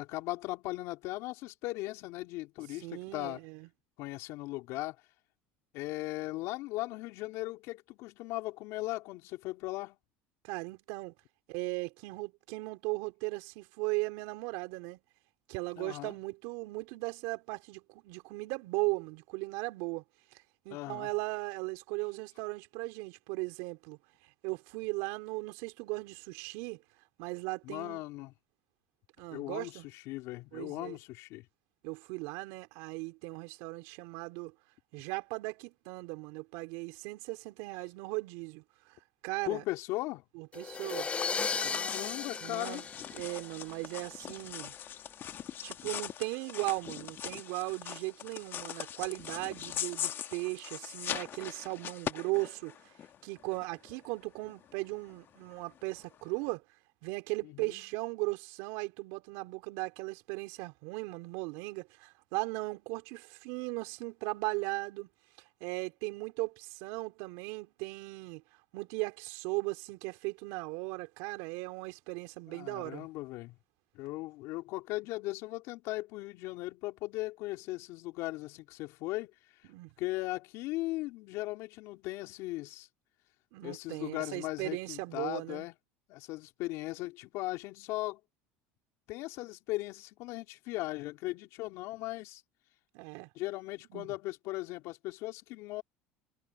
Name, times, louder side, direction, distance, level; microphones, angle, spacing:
voice 1, 0.0-3.4 4.0-5.0 5.7-10.0 15.8-16.2 20.7-21.1 27.6-28.3 29.3-31.5 39.4-40.2 41.6-42.8 57.4-57.8 72.5-73.6 73.9-79.3 79.6-79.7 80.0-82.9 83.6-85.7 86.1-88.2 89.1-92.4 93.3-95.8, left 19 dB, 65° left, 3.3 m, -38 dB
voice 2, 2.8-3.7 10.4-11.1 11.5-15.0 15.5-20.0 20.6-24.0 24.4-26.8 27.2-28.0 29.2-29.9 30.5-31.0 31.8-34.5 34.9-38.6 38.9-39.0 39.2-39.6 40.4-41.1 42.4-42.8 43.1-44.7 45.6-52.7 53.2-56.6 57.0-65.1 65.6-68.4 68.7-73.1 79.7-79.9 83.5-85.7 92.9-93.3 93.9-94.1, right 26 dB, 75° right, 4.0 m, -37 dB
sound 1, 40.5-43.8, left 5 dB, 25° left, 0.9 m, -35 dB
sound 2, 41.2-56.6, left 10 dB, 45° left, 1.6 m, -42 dB
supercardioid pair, 100°, 5 cm